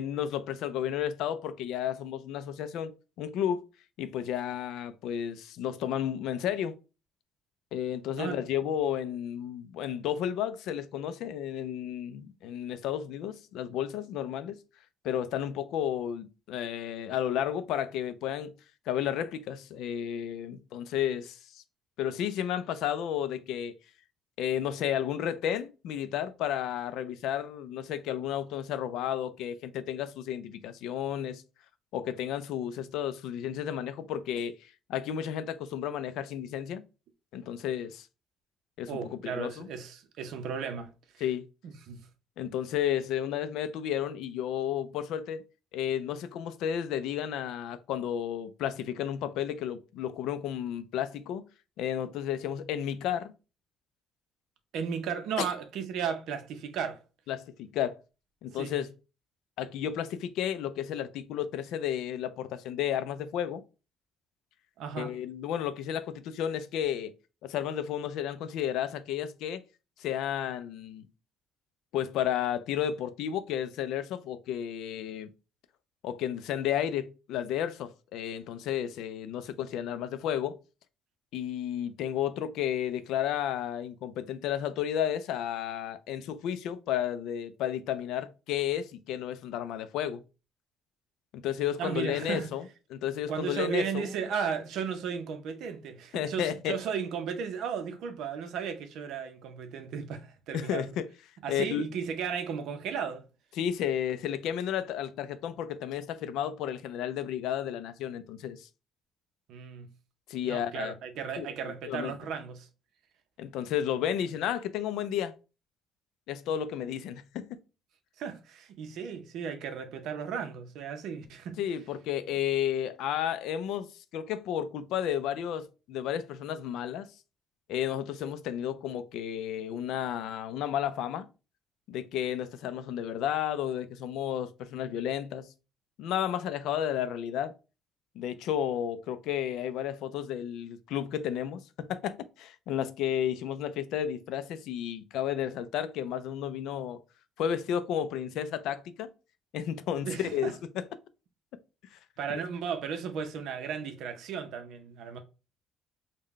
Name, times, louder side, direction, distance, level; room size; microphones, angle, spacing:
voice 1, 0.0-3.6 4.0-6.8 7.7-14.6 15.0-18.5 18.9-21.6 22.0-23.7 24.4-31.4 31.9-36.8 37.3-38.1 38.8-39.7 41.2-41.4 42.4-45.4 45.7-51.4 51.8-53.3 55.4-55.5 57.3-58.0 58.4-58.9 59.6-63.6 65.0-67.1 67.4-69.6 70.0-71.0 71.9-75.3 76.0-80.6 81.3-90.2 91.3-92.6 92.9-94.1 96.1-96.8 100.5-101.1 101.5-101.9 103.6-108.7 110.3-110.9 111.4-112.1 113.4-115.3 116.3-117.6 121.6-123.9 124.1-127.1 127.7-131.3 131.9-135.5 136.0-137.5 138.2-147.0 147.4-149.1 149.5-150.5 151.9-152.0 152.3-152.4, left 10 dB, 75° left, 0.4 m, -32 dB
voice 2, 38.9-41.2 41.6-42.0 54.7-57.0 58.6-58.7 64.8-65.2 91.8-92.5 93.3-100.8 101.4-103.2 109.5-109.9 110.4-112.7 118.2-121.6 150.0-150.6 152.2-155.2, right 7 dB, 65° right, 0.6 m, -35 dB
3.7 x 2.2 x 3.5 m
cardioid pair, 170°, 0 cm